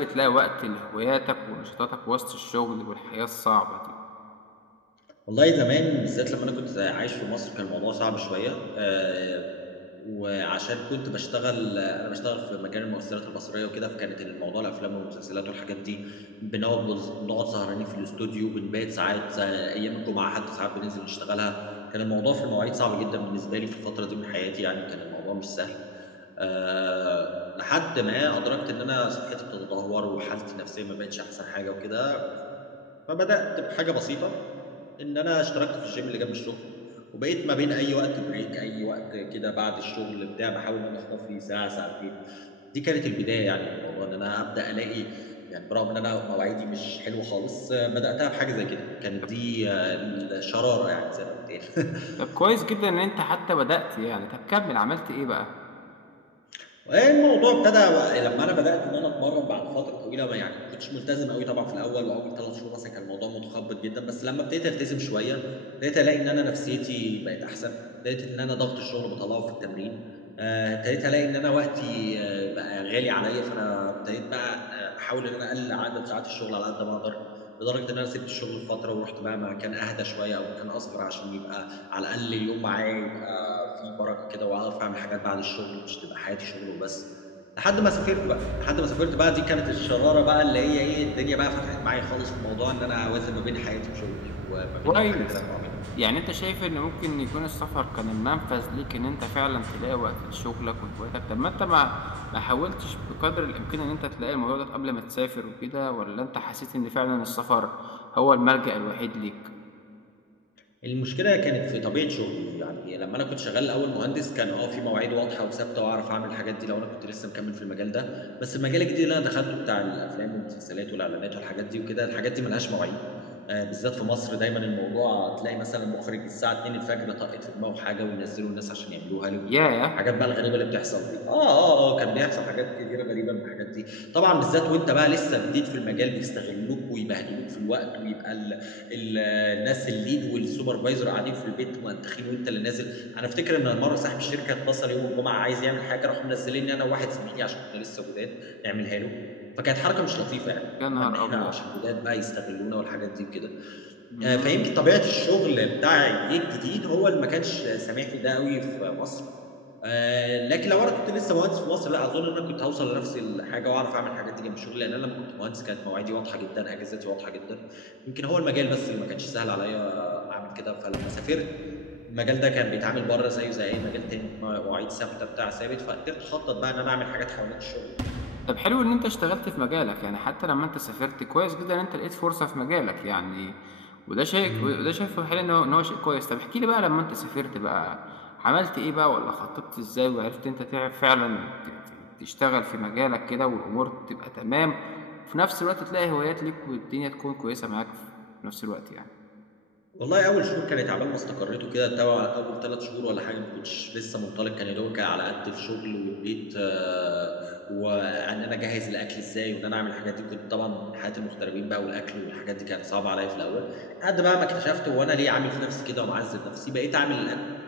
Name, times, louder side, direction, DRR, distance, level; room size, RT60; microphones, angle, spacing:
voice 1, 0.0-3.8 52.4-55.5 94.9-95.3 96.0-109.3 129.5-130.0 150.8-151.5 154.1-154.7 178.5-197.9 198.4-199.0, left 4 dB, 30° left, 12 dB, 0.3 m, -27 dB
voice 2, 5.3-9.5 10.0-21.6 21.9-25.7 26.4-32.2 33.1-34.3 35.0-36.6 37.1-42.5 42.7-45.1 45.5-52.2 56.6-65.4 65.8-67.8 68.0-70.0 70.4-77.2 77.6-87.0 87.6-95.7 110.8-123.0 123.5-129.4 130.0-149.1 149.6-153.9 154.2-159.2 159.8-171.5 172.1-177.9 184.4-184.7 199.9-217.4, left 2 dB, 50° left, 7 dB, 0.8 m, -27 dB
sound 1, 87.7-104.0, right 2 dB, 70° right, 0.8 m, -37 dB
sound 2, 170.8-181.4, equal, 35° right, 2.2 m, -42 dB
24.0 x 12.0 x 3.5 m, 2.7 s
head